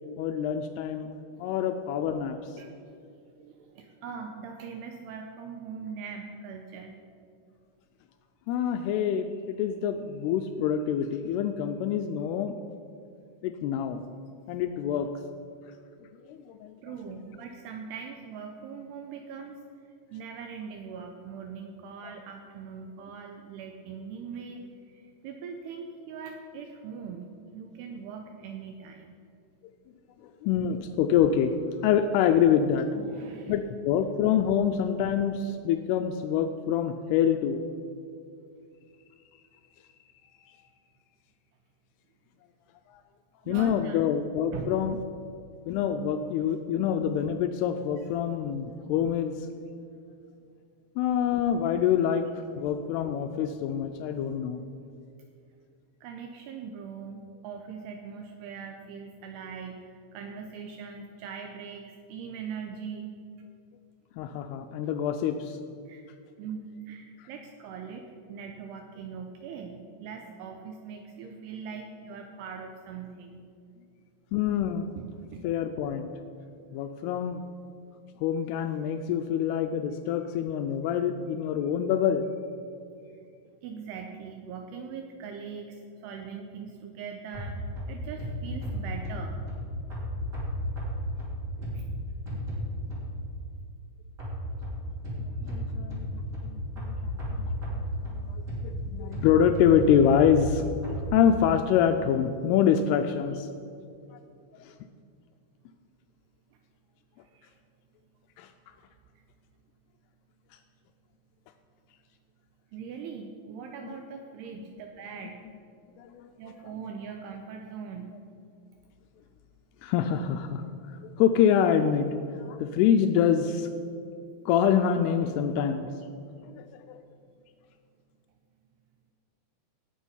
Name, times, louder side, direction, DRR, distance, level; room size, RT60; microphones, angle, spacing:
voice 1, 0.2-1.1 1.4-2.6 8.5-12.5 13.4-14.0 14.5-15.1 16.3-16.7 17.1-17.3 30.2-31.6 31.8-32.9 33.5-37.6 42.9-43.0 43.5-45.0 45.7-49.5 51.0-54.6 64.2-65.6 67.2-67.3 74.3-74.9 75.4-76.1 76.7-77.4 78.2-82.3 95.4-97.9 98.1-98.2 98.6-100.7 101.1-103.5 104.1-104.2 104.6-104.7 108.4-108.5 116.0-116.3 116.6-116.7 119.8-122.1 122.4-123.7 124.5-126.0 126.4-127.0, left 8 dB, 90° left, 6 dB, 2.3 m, -26 dB
voice 2, 2.6-6.9 16.8-19.6 20.1-29.2 32.9-33.6 43.4-44.1 44.5-44.9 56.0-63.2 65.9-66.0 66.4-73.4 75.0-75.4 83.6-89.4 91.6-91.8 107.3-107.6 109.2-109.3 112.7-115.4 116.4-118.1, right 6 dB, 80° right, 4 dB, 2.5 m, -41 dB
sound 1, 87.3-93.4 94.2-101.0, equal, 25° right, 3.0 m, -34 dB
18.0 x 6.4 x 5.5 m, 2.4 s
omnidirectional pair, 5.2 m